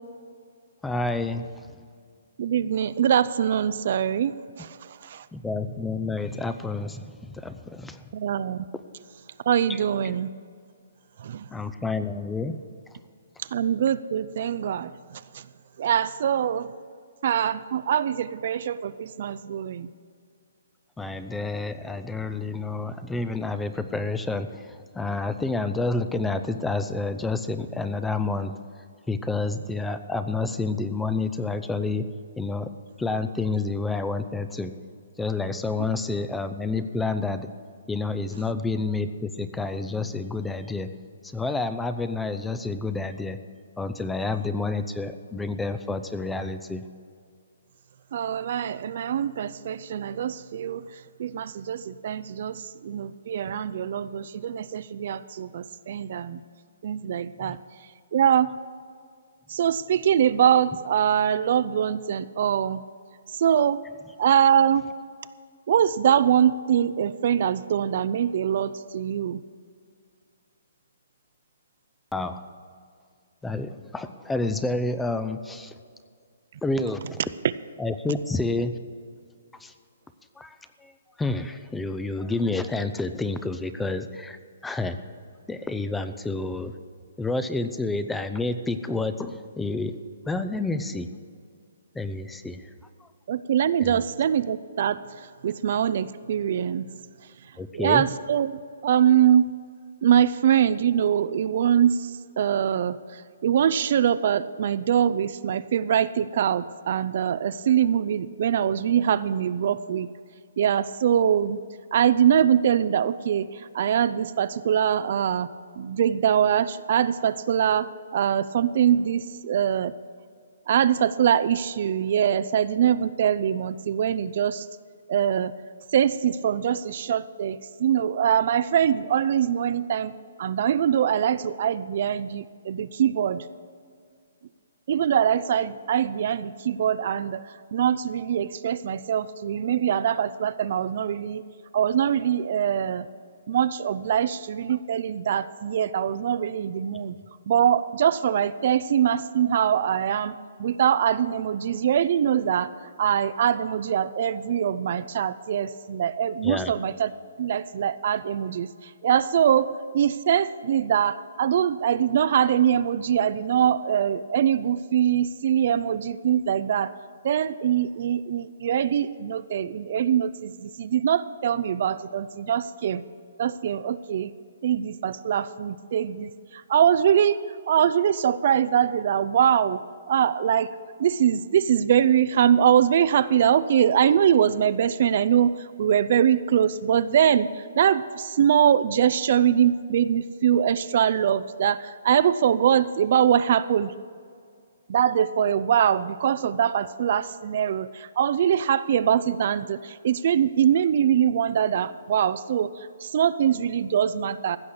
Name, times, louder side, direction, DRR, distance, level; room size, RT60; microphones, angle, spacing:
voice 1, 0.8-1.5 5.3-8.0 11.5-12.6 21.0-28.6 29.1-32.1 32.4-32.7 33.0-34.8 35.2-37.5 37.9-40.9 41.2-43.4 43.8-46.8 57.4-57.6 72.1-72.4 73.4-75.7 76.6-77.2 77.8-78.8 79.6-79.7 80.4-80.9 81.2-85.0 85.5-86.7 87.2-89.9 90.3-91.1 91.9-92.6 93.8-94.0 97.6-98.1 156.4-156.7, left 3 dB, 5° left, 10 dB, 0.5 m, -29 dB
voice 2, 2.4-5.3 8.1-8.7 9.5-10.3 11.2-11.5 13.4-15.5 15.8-16.7 17.2-19.9 48.1-50.9 51.2-56.4 56.8-57.6 58.1-58.5 59.5-62.8 63.4-63.8 64.2-64.9 65.7-69.4 93.3-96.9 97.7-99.5 100.0-102.1 102.4-110.1 110.6-111.6 111.9-115.5 115.8-119.9 120.7-124.7 125.1-125.5 125.9-130.1 130.4-133.4 134.9-137.4 137.7-141.4 141.7-143.1 143.5-147.2 147.5-152.7 153.0-157.1 157.4-166.9 167.2-173.0 173.4-174.3 174.6-180.7 181.0-193.9 194.9-204.6, right 9 dB, 50° right, 15 dB, 0.4 m, -23 dB
15.5 x 6.4 x 8.5 m, 2.2 s
hypercardioid pair, 155°, 0 cm